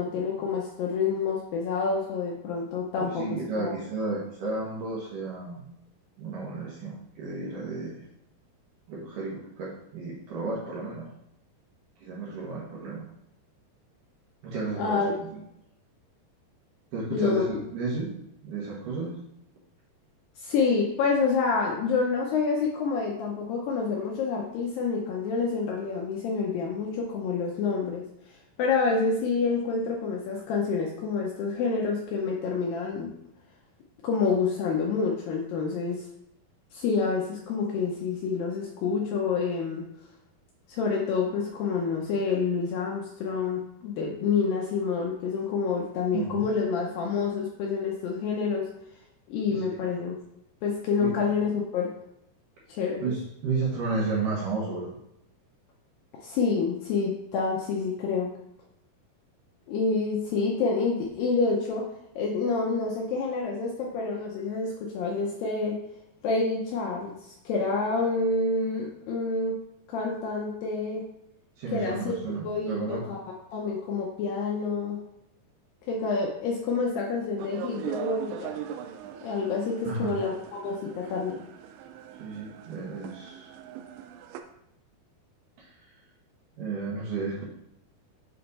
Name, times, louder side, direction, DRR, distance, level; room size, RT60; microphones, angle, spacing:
voice 1, 0.0-3.2 3.6-3.7 14.8-15.1 17.1-17.6 20.4-28.0 28.6-33.1 34.0-36.0 36.7-39.8 40.7-48.6 49.3-50.2 50.6-51.9 52.7-53.0 56.2-58.3 59.7-61.9 62.2-65.8 66.2-69.6 69.9-71.0 71.7-72.1 72.4-73.2 73.5-75.0 75.9-78.6 79.2-81.4, left 4 dB, 75° left, -2 dB, 2.2 m, -28 dB
voice 2, 3.0-5.7 6.2-8.0 8.9-11.1 12.0-13.0 14.4-15.4 16.9-18.2 18.4-19.2 46.1-46.4 49.5-49.8 51.0-51.3 53.0-55.0 71.6-73.0 79.9-80.2 82.2-83.5 85.6-85.7 86.6-87.4, right 3 dB, 65° right, -4 dB, 2.4 m, -32 dB
sound 1, 77.4-84.4, right 10 dB, 90° right, 2.7 m, -40 dB
7.8 x 3.3 x 4.0 m, 0.79 s
omnidirectional pair, 4.7 m